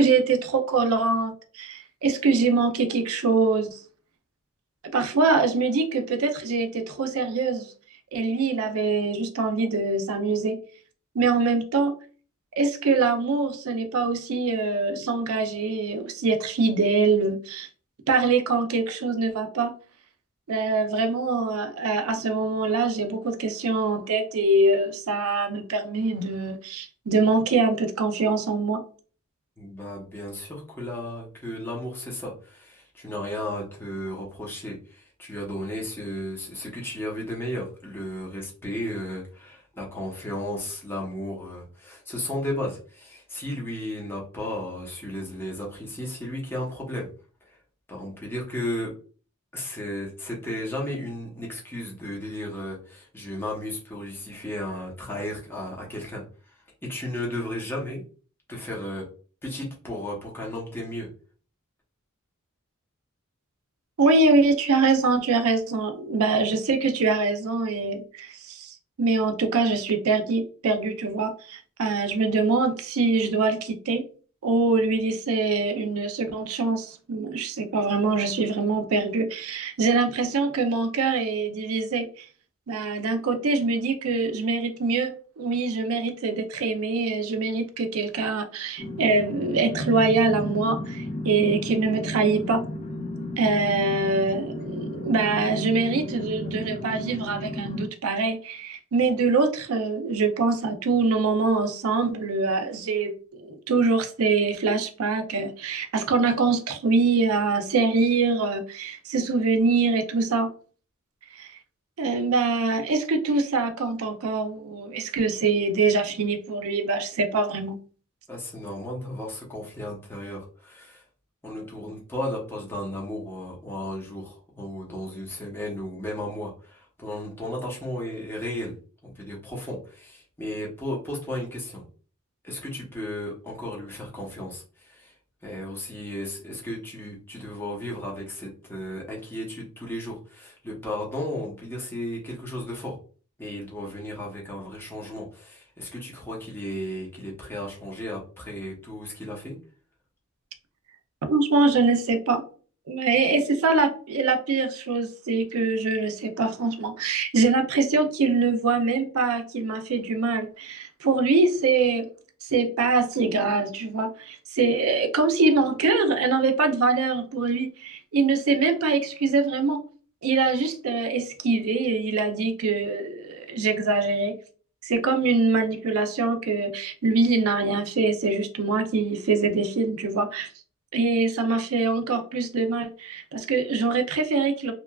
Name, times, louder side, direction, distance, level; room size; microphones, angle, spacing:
voice 1, 0.0-3.8 4.9-7.7 8.1-10.6 11.1-12.0 12.6-17.7 18.1-19.7 20.5-28.8 64.0-74.1 74.4-82.2 82.7-92.6 93.4-110.5 111.4-111.5 112.0-117.8 151.2-152.4 152.9-162.1 162.5-169.8 170.2-174.4 174.8-180.5 180.9-184.7, right 3 dB, 75° right, 0.5 m, -24 dB
voice 2, 29.6-47.1 47.5-47.6 47.9-48.9 49.5-58.0 58.5-59.0 59.4-61.1 118.3-121.0 121.4-128.7 129.0-131.8 132.4-135.2 135.4-143.0 143.4-149.6, left 1 dB, 10° left, 0.8 m, -34 dB
sound 1, 88.8-97.9, left 1 dB, 30° left, 0.4 m, -33 dB
2.9 x 2.3 x 2.2 m
head